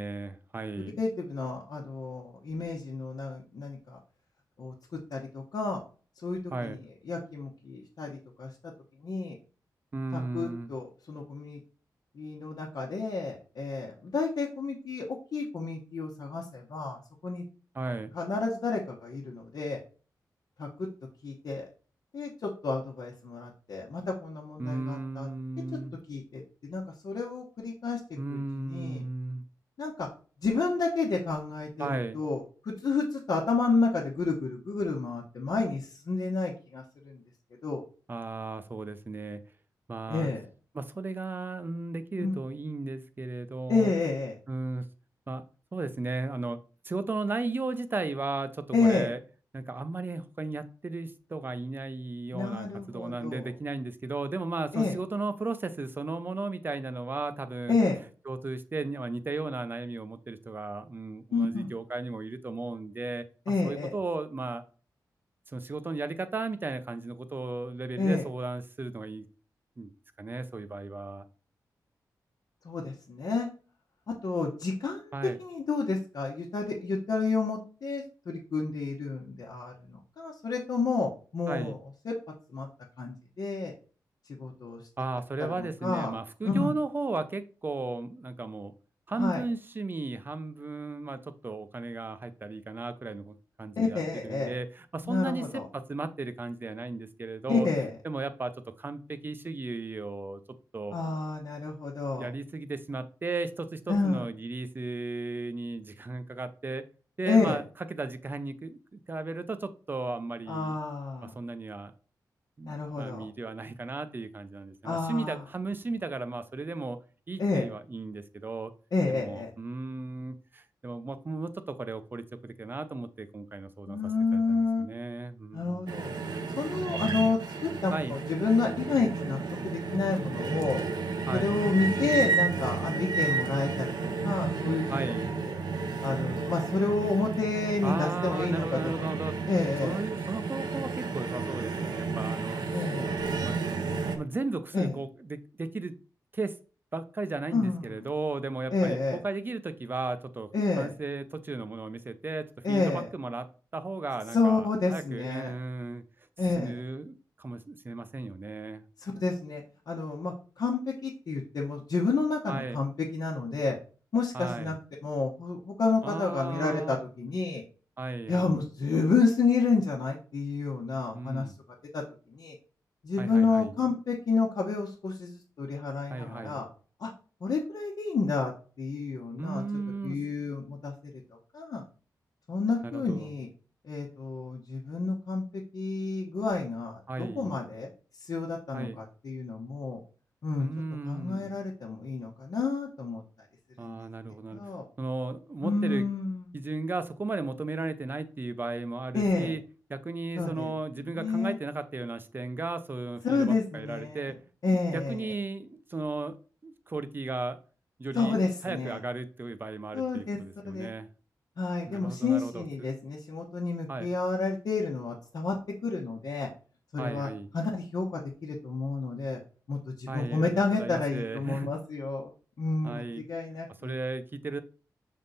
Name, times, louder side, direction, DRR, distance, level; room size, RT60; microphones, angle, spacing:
voice 1, 0.0-1.0 6.5-6.8 9.9-10.7 17.7-18.1 24.6-25.9 28.2-29.4 31.8-32.2 38.1-39.4 39.9-40.3 40.7-43.9 44.5-44.9 45.3-45.4 45.7-46.6 46.8-49.2 49.5-57.8 58.3-63.2 63.6-64.6 65.5-69.3 69.8-69.9 70.2-71.2 75.1-75.4 81.5-81.8 85.0-88.7 89.1-95.5 95.7-97.7 98.0-98.5 98.8-100.4 100.7-101.0 102.2-106.8 107.2-107.6 107.9-110.8 111.2-111.9 112.6-117.0 117.3-118.7 119.1-124.0 124.3-125.8 127.9-128.1 131.3-131.6 134.9-135.3 137.8-139.3 139.8-142.9 143.4-143.6 144.1-145.9 146.3-146.5 146.9-150.5 150.8-153.5 153.7-156.0 156.6-158.8 162.5-162.8 164.3-164.8 166.0-167.0 168.0-168.6 171.1-171.6 173.2-173.7 176.1-176.6 179.4-180.2 182.8-183.3 187.1-187.6 188.7-189.0 190.6-191.5 193.8-194.6 195.0-196.0 196.5-199.6 199.9-204.3 204.7-206.4 206.6-207.6 208.0-208.4 208.6-211.1 211.9-212.9 213.9-214.1 217.0-217.5 220.1-221.7 222.8-223.2 223.8-224.6, right 3 dB, 30° right, 11 dB, 0.6 m, -35 dB
voice 2, 0.8-4.0 4.6-4.7 5.1-5.8 6.2-6.8 7.1-8.5 9.0-9.4 10.1-11.6 12.2-17.4 18.1-19.8 20.6-20.9 21.2-21.6 22.1-25.3 26.1-28.0 28.3-29.0 29.8-30.1 30.4-31.9 32.1-37.2 37.6-37.8 40.1-40.4 42.2-42.4 43.7-44.3 48.7-49.1 52.3-53.5 54.7-54.9 57.7-58.0 61.3-61.7 63.5-63.9 68.0-68.2 72.6-73.5 74.1-75.1 75.4-81.8 82.0-82.1 82.5-82.7 83.0-83.7 84.3-84.8 85.4-86.1 86.4-86.7 89.2-89.4 93.8-94.5 95.0-95.6 97.5-97.9 100.9-102.3 103.9-104.2 107.3-107.6 110.5-111.3 112.6-113.3 114.8-115.4 117.4-117.7 118.9-119.5 123.9-124.9 125.5-126.1 126.6-130.8 131.3-134.8 136.0-139.1 139.5-140.0 142.7-143.2 144.7-144.9 147.5-147.8 148.7-149.2 150.5-150.9 152.6-153.0 154.3-155.5 156.4-156.7 159.0-163.8 164.1-164.7 165.0-167.6 168.3-171.5 171.9-172.0 172.3-172.5 173.0-176.7 177.0-177.1 177.4-178.5 178.8-179.6 180.0-180.9 181.5-181.8 182.5-183.5 183.9-187.9 188.2-190.0 190.4-190.7 191.0-193.2 193.8-193.9 194.5-194.8 195.6-196.4 199.1-199.5 200.3-200.7 201.1-201.6 203.2-204.2 204.6-205.2 208.1-209.0 209.9-210.9 211.6-215.6 215.8-216.5 216.9-217.3 217.5-219.4 219.7-222.3 222.6-223.9, left 4 dB, 65° left, -3 dB, 1.1 m, -30 dB
sound 1, 125.9-144.2, right 4 dB, 90° right, 0.9 m, -32 dB
6.5 x 3.6 x 4.0 m, 0.38 s
wide cardioid pair, 105°, 7 cm